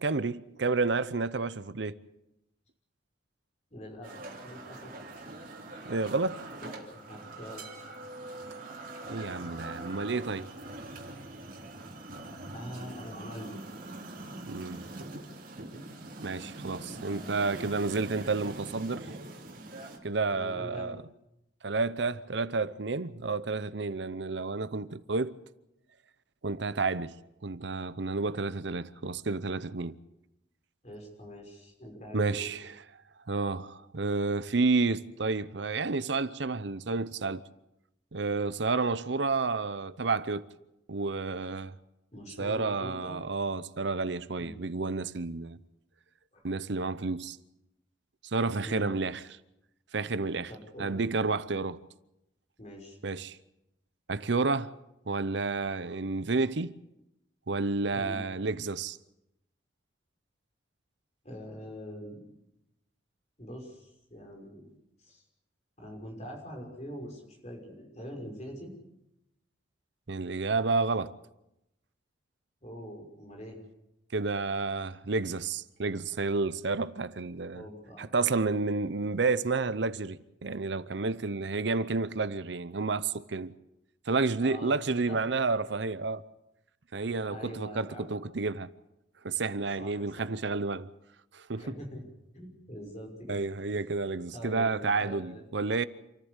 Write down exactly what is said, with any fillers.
كامري كامري انا عارف انها تبع شيفروليه. للأسف للأسف ايه غلط؟ ايه يا عم ده امال ايه طيب؟ مم. ماشي خلاص انت كده نزلت انت اللي متصدر كده. تلاتة تلاتة اتنين اه تلاتة اتنين لان لو انا كنت جاوبت كنت هتعادل، كنت كنا هنبقى تلاتة تلاتة. خلاص كده تلاتة اتنين. قشطة ماشي ابدأ انت. ماشي. اه آه، في طيب آه، يعني سؤال شبه السؤال اللي انت سألته. آه، سيارة مشهورة آه، تبع تويوتا، وسيارة مشهورة تويوتا. اه سيارة غالية شوية بيجيبوها الناس ال... الناس اللي معاهم فلوس. سيارة فاخرة من مم. الآخر. فاخر من الآخر. طب قول لي. هديك أربع اختيارات. ماشي. ماشي. أكيورا ولا انفينيتي ولا مم. لexus؟ أه بص يعني انا كنت عارف على كيو بس مش فاكر يعني تقريبا انفينيتي. يعني الإجابة غلط. اوه امال ايه؟ كده لexus لexus هي السيارة بتاعت ال... اوبا. حتى أصلا من من من باقي اسمها لاكجري، يعني لو كملت ال... هي جاية من كلمة لاكجري، يعني هم أخصوا الكلمة. فلاكجري اه لاكجري تصدق. معناها رفاهية اه. فهي لو كنت ايوه فكرت كنت فعلا. ممكن تجيبها. بس احنا يعني إيه، صح بنخاف صح. نشغل دماغنا. بالظبط كده. ايوه هي كده لexus. طب كده تعادل ال- ولا ايه؟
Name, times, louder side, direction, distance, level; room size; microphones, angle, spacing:
voice 1, 0.0-2.0 5.9-6.5 9.1-10.5 14.5-14.9 16.2-19.1 20.0-21.0 21.6-25.4 26.4-27.2 27.4-30.0 32.1-32.7 33.3-37.4 38.1-40.5 40.9-41.8 42.4-45.6 46.4-47.4 48.2-49.2 49.9-50.5 50.8-51.8 53.0-53.4 54.1-54.7 55.1-56.8 57.5-59.0 70.1-71.1 74.1-77.6 78.0-83.5 84.1-86.2 86.9-88.7 89.2-90.9 91.3-91.7 93.3-95.8, right 3 dB, 70° right, 0.7 m, -30 dB
voice 2, 3.7-5.3 6.6-7.7 12.5-13.6 16.9-17.3 17.6-18.0 20.3-20.9 30.8-32.5 42.1-43.2 44.4-44.6 46.3-46.5 48.6-49.0 50.5-51.1 52.6-53.0 57.9-58.2 61.2-62.2 63.4-64.7 65.0-65.2 65.8-68.7 72.6-73.6 77.5-78.1 84.4-85.2 87.3-88.2 89.8-90.3 91.5-92.0 92.3-93.4 94.3-95.4, equal, 35° left, 5.9 m, -44 dB
flinders st trams, 4.0-20.0, right 2 dB, 45° right, 2.9 m, -43 dB
27.5 x 14.5 x 8.2 m
head